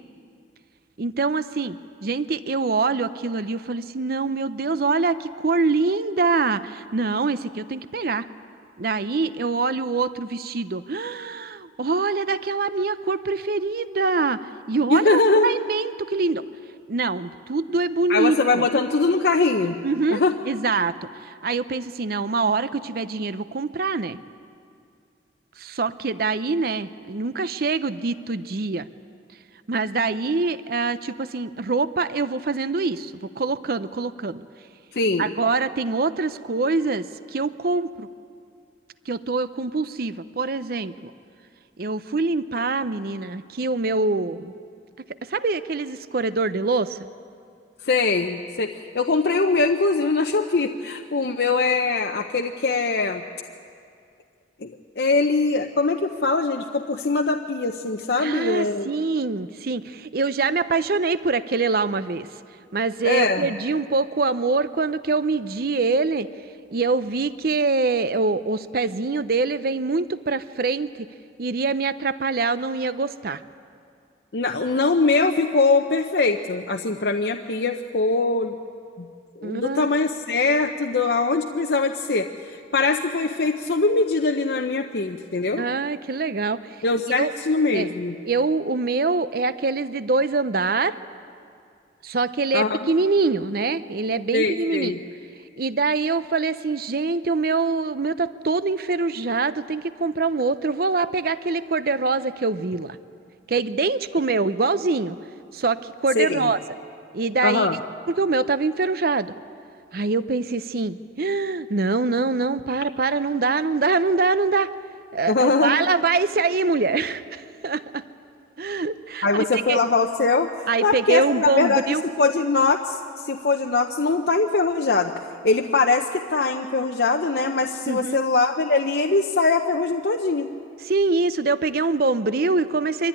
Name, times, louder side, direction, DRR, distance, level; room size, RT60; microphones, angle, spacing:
voice 1, 1.0-1.8 2.0-8.3 8.8-14.4 14.7-16.4 16.9-18.6 19.8-21.0 21.2-24.2 25.6-28.9 29.7-34.4 35.2-38.1 39.1-41.1 41.8-44.5 45.3-47.0 58.2-62.3 62.7-66.3 66.7-71.1 71.4-73.4 79.4-79.9 85.6-86.8 87.2-87.3 87.7-87.9 88.3-91.0 92.0-95.0 95.6-103.0 103.5-105.2 105.5-106.6 107.1-107.7 108.1-109.3 109.9-114.7 115.1-118.0 118.6-119.8 120.7-122.0 127.9-128.2 130.8-133.1, right 3 dB, 55° right, 14 dB, 0.6 m, -24 dB
voice 2, 14.9-15.5 18.1-19.8 20.1-20.3 34.9-35.3 47.8-53.2 54.6-54.7 55.0-58.9 63.0-63.5 74.3-78.6 79.0-79.1 79.4-85.6 86.8-88.2 92.5-92.9 94.3-95.0 106.1-106.5 107.4-107.8 115.3-115.8 119.2-125.1 125.4-130.5, left 3 dB, 65° left, 3 dB, 0.7 m, -22 dB
25.0 x 13.0 x 9.9 m, 2.4 s
head